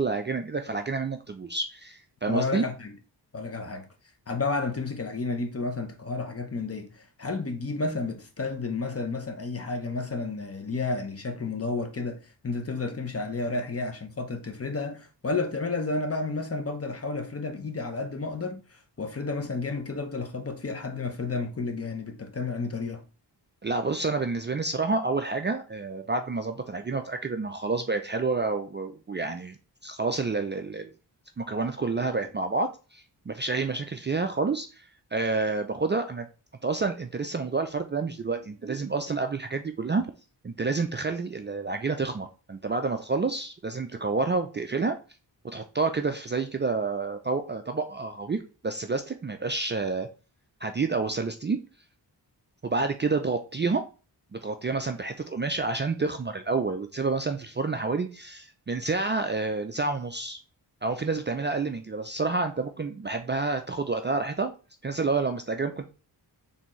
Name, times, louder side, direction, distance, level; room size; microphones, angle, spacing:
voice 1, 0.0-2.6 23.6-30.9 31.4-34.8 35.1-36.3 36.6-40.1 40.4-45.0 45.4-50.1 50.6-51.6 52.6-53.8 54.3-60.4 60.8-64.5 64.8-65.9, right 3 dB, 25° right, 0.4 m, -29 dB
voice 2, 2.3-2.9 3.3-3.9 4.3-23.0, left 3 dB, 35° left, 0.8 m, -31 dB
4.3 x 3.5 x 3.0 m
wide cardioid pair, 80°, 43 cm